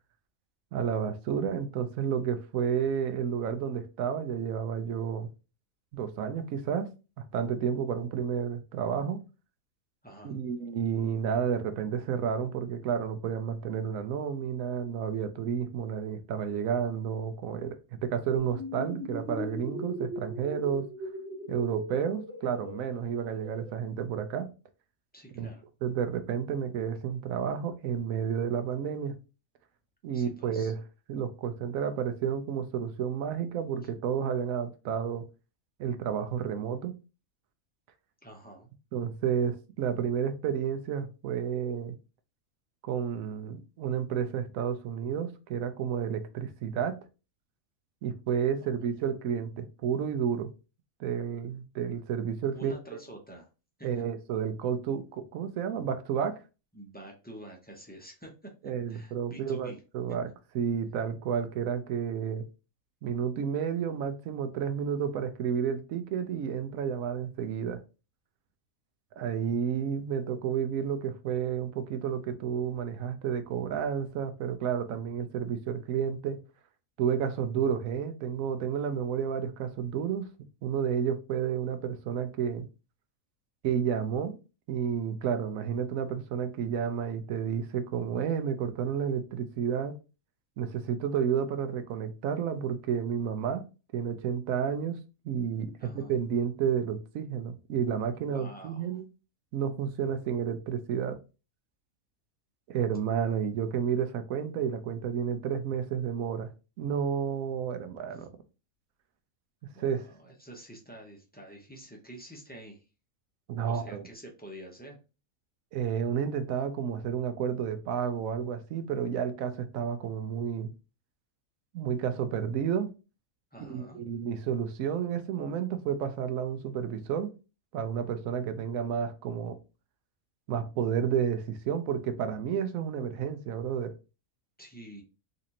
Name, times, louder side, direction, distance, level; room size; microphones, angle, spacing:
voice 1, 0.7-5.3 5.9-6.9 7.2-9.2 10.2-20.9 21.5-24.5 25.3-25.5 25.8-29.2 30.0-30.8 31.1-35.2 35.8-37.0 38.9-42.0 42.8-47.0 48.0-50.5 51.0-52.7 53.8-56.4 58.6-60.3 60.5-62.5 63.0-67.8 69.2-76.4 77.0-80.3 80.6-82.7 83.6-84.4 84.7-90.0 90.6-93.6 93.9-95.0 95.2-99.1 99.5-101.2 102.7-106.5 106.8-108.3 109.8-110.1 113.5-114.1 115.7-120.7 121.7-122.9 123.6-127.3 127.7-129.6 130.5-133.9, right 8 dB, 75° right, 1.0 m, -31 dB
voice 2, 10.0-10.4 25.1-25.6 30.1-30.7 38.2-38.7 48.6-49.1 52.5-53.5 53.8-53.9 56.7-59.8 95.8-96.2 98.3-99.0 109.7-112.8 113.6-115.0 123.5-124.0 134.6-135.0, right 1 dB, 10° left, 0.4 m, -48 dB
sound 1, 18.4-23.7, equal, 50° right, 1.4 m, -39 dB
4.0 x 2.5 x 2.8 m
omnidirectional pair, 1.5 m